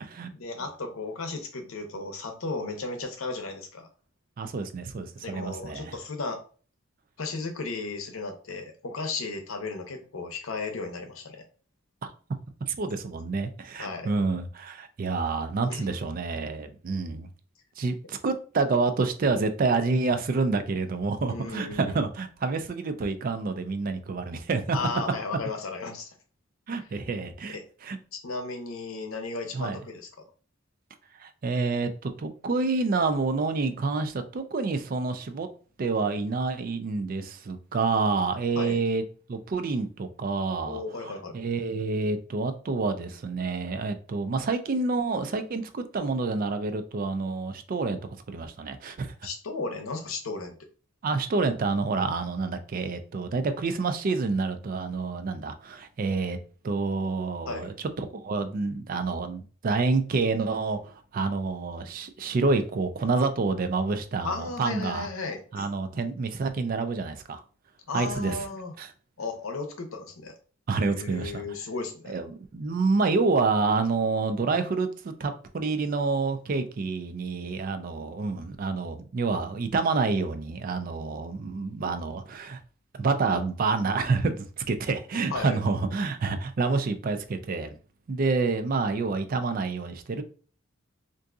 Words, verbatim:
で、あと、こう、お菓子作ってると、砂糖をめちゃめちゃ使うじゃないですか。あ、そうですね、そうですね、それますでも、ちょっとね。普段、お菓子作りするようになって、お菓子食べるの結構控えるようになりましたね。そうですもんね。はい。うん。いやー、なんつうんでしょうね。うん。じ、作った側としては絶対味見はするんだけれどうも、あの、ん。食べ過ぎるといかんのでみんなに配るみたいああ、はい、わかりな。ます、わかります。ええ、ちなみに何が一番得意はい。ですか？えーっと、得意なものに関しては特にその絞ってはいないんですが、はい。えーっと、プリンとか、おー、はいはいはい。えーっと、あとはですね、えーっと、まあ、最近の、最近作ったもので並べると、あの、シュトーレンとか作りましたね。シュトーレンなんすかシュトーレンって。あ、シュトーレンってあの、ほら、あの、なんだっけ、えっと、だいたいクリスマスシーズンになると、あの、なんだ、えっと、はい。ちょっとこう、んあの、楕円形の、あの、し白い、こう、粉砂糖でまぶしたあの、ああ、はいはいはパンが、いはい。あの、店店先に並ぶじゃないですか。あいつです。ああ、あ、あれを作ったんですね。あれを作りました。ええ、すごいですね。え、まあ、要は、あの、ドライフルーツたっぷり入りのケーキに、あの、うん、あの、要は、傷まないように、あの、まあの、バターバーナーつけて、はいはい。あの、ラム酒いっぱいつけて、で、まあ、要は傷まないようにしてる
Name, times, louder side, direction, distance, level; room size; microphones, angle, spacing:
voice 1, 0.3-3.9 5.2-6.4 7.2-11.4 13.8-14.1 15.7-15.8 21.3-22.1 24.7-26.1 27.5-27.6 28.1-30.3 38.6-38.8 40.6-41.3 49.2-50.6 57.5-57.7 64.2-65.7 67.9-68.7 69.2-70.4 70.9-72.2 85.3-85.6, left 3 dB, 85° left, 0.7 m, -35 dB
voice 2, 4.4-6.0 12.0-12.1 12.7-17.3 17.8-24.8 26.7-28.0 29.5-29.8 31.1-35.5 35.8-39.0 39.3-48.0 48.3-49.1 51.0-56.4 56.6-65.1 65.5-67.4 67.9-68.4 68.8-68.9 70.7-71.4 72.1-82.6 82.9-87.8 88.1-90.2, right 4 dB, 45° right, 0.4 m, -28 dB
3.7 x 2.6 x 2.3 m
head